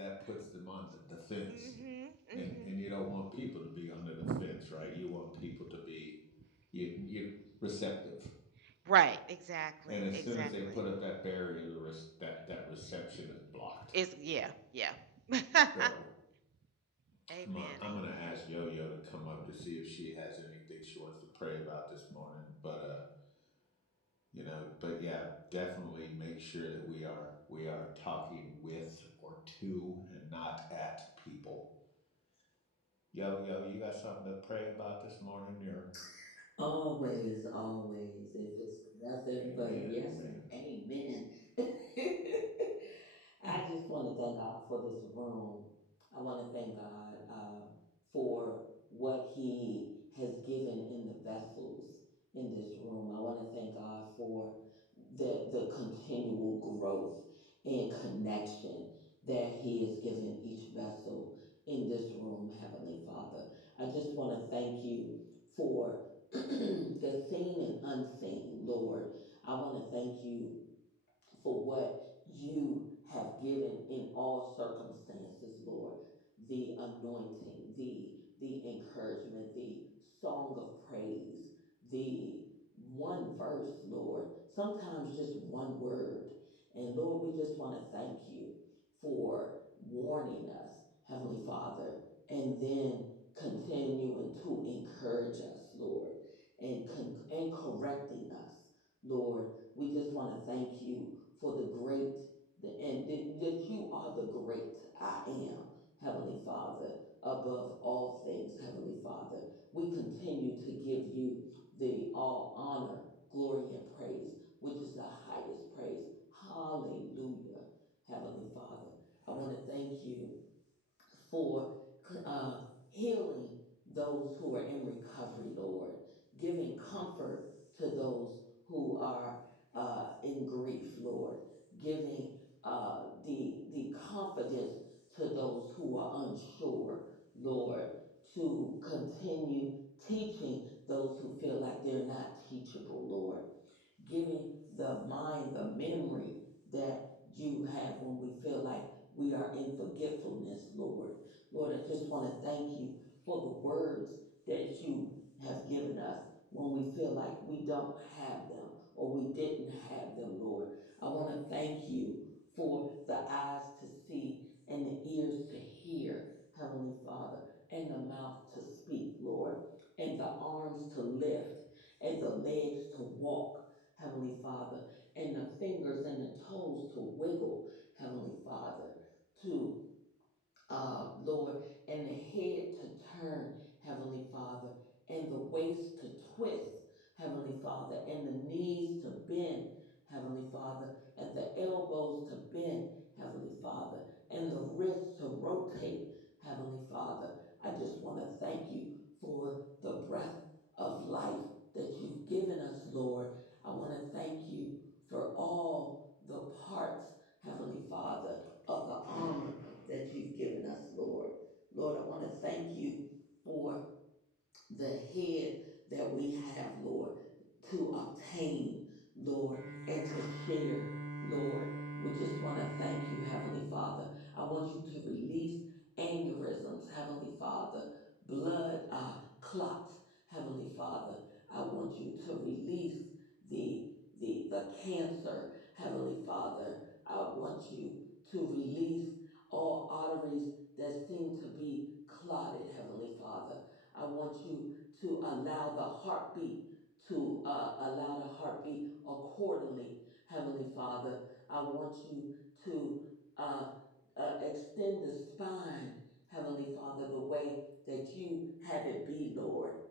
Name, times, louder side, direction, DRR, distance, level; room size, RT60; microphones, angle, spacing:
voice 1, 0.0-1.7 2.3-6.1 6.7-7.3 7.6-8.3 9.9-13.8 15.7-16.0 17.3-23.0 24.3-25.3 25.5-30.9 31.2-31.6 33.1-35.8 39.4-40.5 43.5-43.6, left 2 dB, 25° left, 0 dB, 1.1 m, -44 dB
voice 2, 1.8-2.7 4.2-4.4 8.9-10.5 13.9-15.0 15.3-15.9 17.3-17.8, right 9 dB, 45° right, 16 dB, 0.3 m, -34 dB
voice 3, 35.9-45.6 46.1-47.7 48.1-48.6 48.9-49.8 50.1-51.9 52.3-54.5 55.0-58.8 59.2-65.1 65.5-65.9 66.3-70.5 71.4-71.9 72.3-72.8 73.0-75.9 76.4-78.1 78.4-79.7 80.2-81.4 81.8-82.4 82.8-86.2 86.7-88.5 89.0-89.5 89.8-90.6 91.0-91.9 92.3-93.0 93.3-96.1 96.6-98.6 99.0-99.4 99.8-101.1 101.4-102.2 102.6-105.6 106.0-106.9 107.2-109.4 109.7-111.4 111.7-113.0 113.3-114.3 114.6-116.0 116.3-117.6 118.0-118.9 119.3-120.3 121.1-121.6 122.0-122.6 122.9-123.5 123.9-126.0 126.3-127.4 127.7-128.4 128.7-129.3 129.7-131.4 131.7-132.3 132.6-134.8 135.1-137.0 137.3-137.9 138.2-139.7 140.0-140.6 140.9-143.4 144.0-146.3 146.7-147.0 147.3-148.8 149.1-152.9 153.2-154.1 154.5-155.1 155.4-156.2 156.5-162.1 162.5-164.3 164.7-166.2 166.5-167.4 167.7-169.5 170.0-173.4 174.0-178.9 179.4-179.7 180.7-184.7 185.1-186.7 187.0-189.6 190.1-190.9 191.2-192.8 193.2-194.0 194.3-196.0 196.4-197.3 197.6-198.8 199.2-199.5 199.8-200.3 200.7-201.4 201.7-204.7 205.1-205.9 206.2-207.1 207.4-208.4 208.7-211.3 211.7-213.0 213.4-213.8 214.7-217.1 217.6-218.8 219.1-219.6 219.9-220.9 221.2-221.7 222.0-225.5 226.0-229.2 229.4-231.2 231.5-233.0 233.4-233.8 234.1-236.8 237.0-237.9 238.2-239.1 239.5-240.5 240.8-241.8 242.1-244.6 244.9-246.5 247.0-248.8 249.0-251.2 251.5-252.2 252.6-252.9 253.4-253.7 254.2-255.9 256.3-257.5 257.9-259.7, equal, 45° left, -6 dB, 1.9 m, -40 dB
Bowed string instrument, 219.5-225.2, right 1 dB, 10° right, 1.5 m, -44 dB
7.9 x 4.1 x 4.8 m, 0.77 s
head